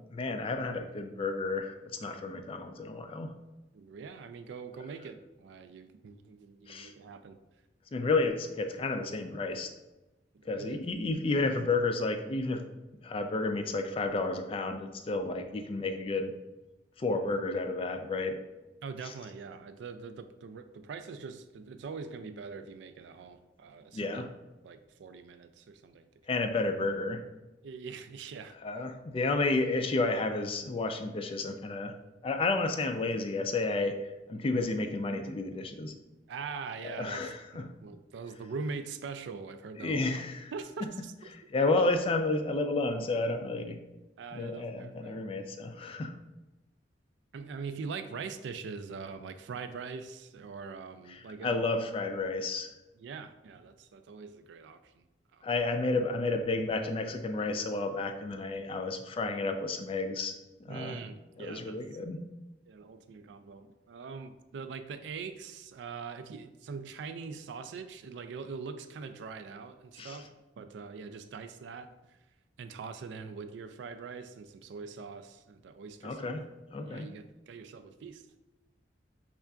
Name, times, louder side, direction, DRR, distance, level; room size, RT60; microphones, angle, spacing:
voice 1, 0.1-3.3 6.7-6.9 7.9-9.7 10.5-12.6 13.0-16.3 17.0-18.4 23.9-24.3 26.3-27.3 28.6-31.9 32.2-35.9 36.8-37.7 39.8-40.5 41.3-43.8 44.3-46.2 51.1-52.7 55.4-60.3 60.6-61.0 61.4-62.3 70.0-70.2 76.0-76.4 76.7-77.1, left 3 dB, 30° left, 6 dB, 0.3 m, -31 dB
voice 2, 3.7-7.4 10.4-10.8 18.8-24.3 24.6-26.4 27.6-28.5 36.3-37.2 37.5-40.2 40.5-41.1 41.7-41.9 44.2-45.2 47.3-51.6 53.0-55.1 55.3-55.5 60.7-61.8 62.7-71.9 72.6-76.4 76.8-78.4, right 5 dB, 75° right, 10 dB, 0.3 m, -43 dB
5.3 x 2.4 x 2.3 m, 1.0 s
head